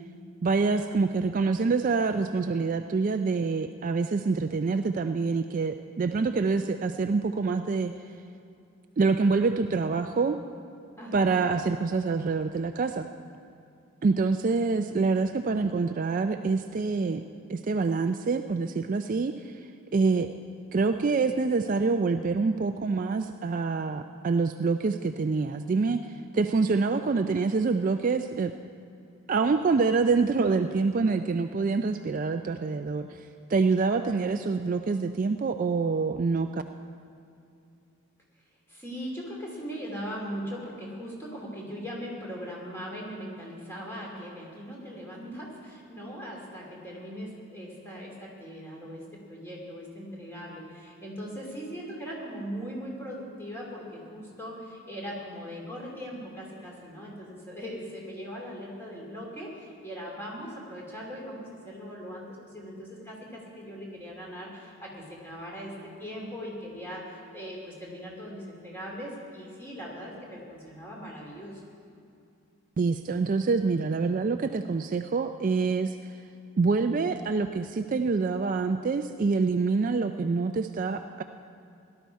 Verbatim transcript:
vayas como que reconociendo esa responsabilidad tuya de a veces entretenerte también y que de pronto querés hacer un poco más de, de lo que envuelve tu trabajo para hacer cosas alrededor de la casa. Entonces, la verdad es que para encontrar este, este balance, por decirlo así, eh, creo que es necesario volver un poco más a, a los bloques que tenías. Dime, ¿te funcionaba cuando tenías esos bloques? Eh, Aun cuando era dentro del tiempo en el que no podían respirar a tu alrededor, ¿te ayudaba a tener esos bloques de tiempo o no? Ca- Sí, yo creo que sí me ayudaba mucho porque justo como que yo ya me programaba y me mentalizaba a que de aquí no te levantas, ¿no? Hasta que termines esta, esta actividad o este proyecto o este entregable. Entonces sí siento que era como muy, muy productiva porque justo era como de corre tiempo, casi, casi, ¿no? Entonces eh, se me llegaba la alerta del bloque y era vamos a aprovecharlo y vamos a hacerlo lo antes posible. Entonces casi, casi que yo le quería ganar a que se acabara este tiempo y quería eh, pues terminar todos mis entregables y sí, la verdad es que me funcionaba maravilloso. Listo, entonces mira, la verdad lo que te aconsejo es vuelve a lo que sí te ayudaba antes y elimina lo que no te está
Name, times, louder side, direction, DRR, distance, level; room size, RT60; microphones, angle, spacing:
voice 1, 0.4-7.9 9.0-10.4 11.1-13.1 14.0-17.2 17.5-19.5 19.9-20.3 20.7-26.0 26.3-28.5 29.3-36.6 72.8-76.0 76.6-81.2, right 4 dB, 35° right, 7 dB, 0.3 m, -26 dB
voice 2, 11.0-11.5 38.7-71.7, equal, 10° left, -3 dB, 2.6 m, -40 dB
17.0 x 12.0 x 4.6 m, 2.5 s
head